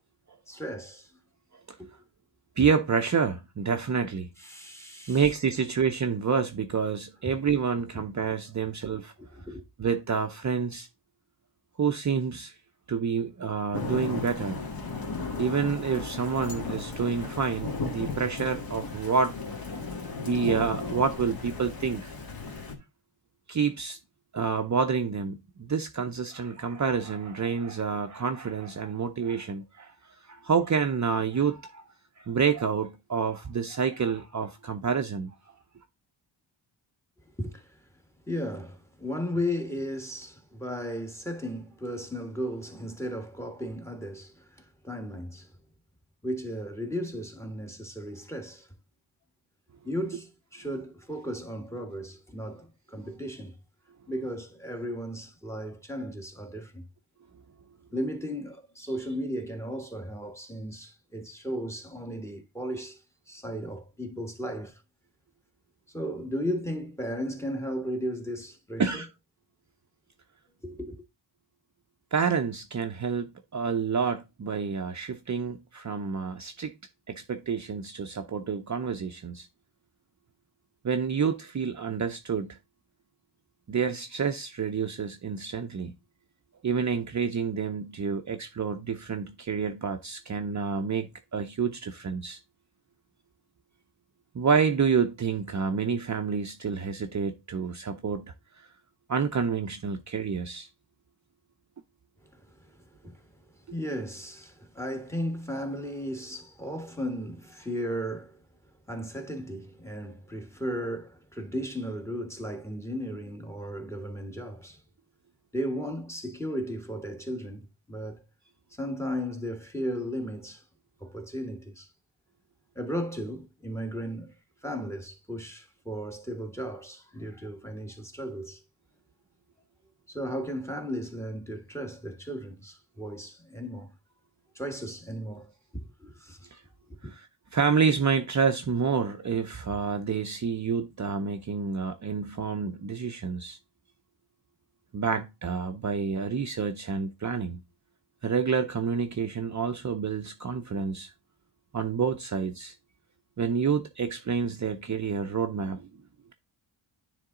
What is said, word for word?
Stress. Peer pressure definitely makes the situation worse because everyone compares themselves with uh, friends who seems to be uh, doing better. Even if someone is doing fine, the pressure of what be uh, what will people think keeps uh, bothering them. This consistent comparison drains uh, confidence and motivation. How can uh, youth break out of this cycle of comparison? Yeah, one way is by setting personal goals instead of copying others' timelines, which uh, reduces unnecessary stress. Youth should focus on progress, not competition, because everyone's life challenges are different. Limiting uh, social media can also help since it shows only the polished side of people's life. So, do you think parents can help reduce this pressure? Parents can help a lot by uh, shifting from uh, strict expectations to supportive conversations. When youth feel understood, their stress reduces instantly. Even encouraging them to explore different career paths can uh, make a huge difference. Why do you think uh, many families still hesitate to support unconventional careers? Yes, I think families often fear uncertainty and prefer traditional routes like engineering or government jobs. They want security for their children, but sometimes their fear limits opportunities. Abroad, too, immigrant families push for stable jobs due to financial struggles. So, how can families learn to trust their children's voice anymore? Choices anymore? Families might trust more if uh, they see youth uh, making uh, informed decisions backed uh, by uh, research and planning. Regular communication also builds confidence on both sides. When youth explains their career roadmap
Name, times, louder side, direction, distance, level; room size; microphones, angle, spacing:
voice 1, 0.5-1.1 1.8-2.0 4.4-5.2 7.2-7.3 9.2-9.6 37.4-37.8 38.3-45.5 46.2-48.7 49.8-53.6 54.1-56.8 57.9-63.0 63.3-64.8 65.9-69.0 70.6-71.0 102.3-102.5 103.0-103.2 103.7-108.4 108.9-114.8 115.5-118.2 118.7-120.6 121.0-121.9 122.7-124.3 124.6-128.6 130.1-133.9 134.5-136.5 136.9-137.1, equal, 5° left, 1.3 m, -35 dB
voice 2, 2.6-4.3 5.1-9.1 9.8-10.9 11.8-12.5 12.9-14.6 15.4-19.4 20.1-22.1 23.5-24.0 24.3-29.9 30.3-31.8 32.2-35.3 68.8-69.1 72.1-76.7 77.1-79.5 80.8-82.5 83.7-85.9 86.6-92.4 94.3-98.3 99.1-100.7 136.5-136.6 137.5-143.6 144.9-147.6 148.2-151.1 151.7-152.7 153.4-155.9, right 6 dB, 35° right, 0.7 m, -28 dB
Thunder / Rain, 13.7-22.8, left 4 dB, 45° left, 1.8 m, -35 dB
9.8 x 3.5 x 3.7 m
wide cardioid pair, 110°, 48 cm